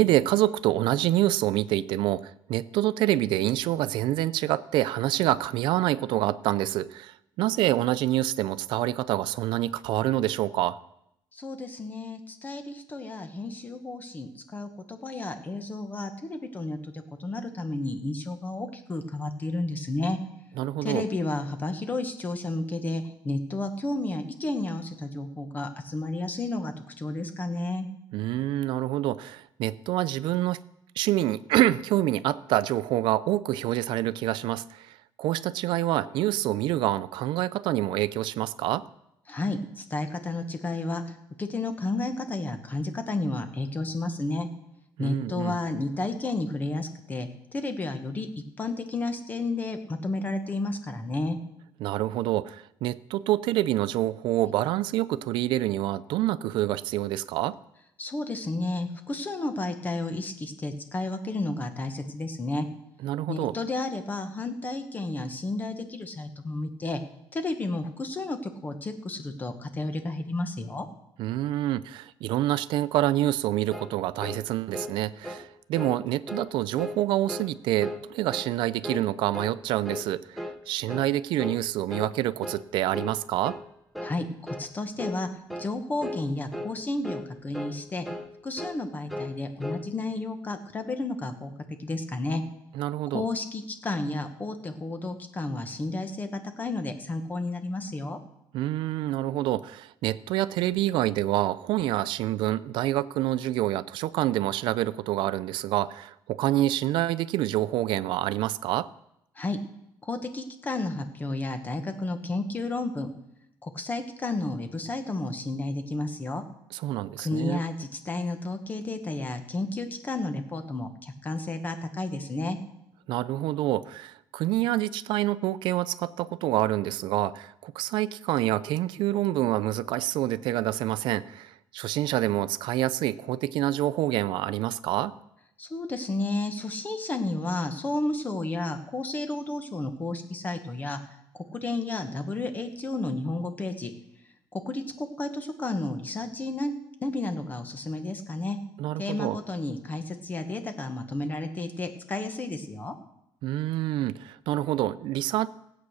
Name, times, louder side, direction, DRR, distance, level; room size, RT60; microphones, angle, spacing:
voice 1, 0.0-10.8 20.6-21.0 28.1-30.6 31.0-38.8 45.0-45.6 51.8-57.6 63.0-63.5 71.2-83.6 92.7-93.3 98.5-108.9 116.7-117.6 123.1-135.1 148.8-149.4 153.4-155.5, right 14 dB, 80° right, 17 dB, 0.5 m, -27 dB
voice 2, 11.3-20.2 20.8-27.9 39.3-44.5 45.0-48.3 48.6-51.4 58.0-62.7 63.3-67.0 67.3-70.9 84.0-85.3 85.6-88.1 88.4-92.4 93.1-98.2 109.3-109.6 110.0-113.1 113.6-116.4 117.2-122.6 135.6-141.0 141.3-143.9 144.5-146.7 147.0-148.6 149.0-152.9, left 2 dB, 20° left, 7 dB, 1.3 m, -32 dB
sound 1, 73.7-73.9 74.2-74.4 74.7-75.0 75.2-75.5 75.8-76.0 76.3-76.5 76.8-77.0 77.3-77.5 77.8-78.0 78.3-78.5 78.8-79.1 79.3-79.6 79.8-80.1 80.4-80.6 80.9-81.1 81.4-81.6 81.9-82.1 82.4-82.6 82.9-83.2 83.4-83.7 83.9-84.2 84.5-84.7 85.0-85.2 85.5-85.7 86.0-86.2 86.5-86.7 87.0-87.3 87.5-87.8 88.0-88.3 88.6-88.8 89.1-89.3 89.6-89.8, left 1 dB, ahead, 0.8 m, -36 dB
16.0 x 8.4 x 6.4 m, 0.81 s
cardioid pair, 155°, 8 cm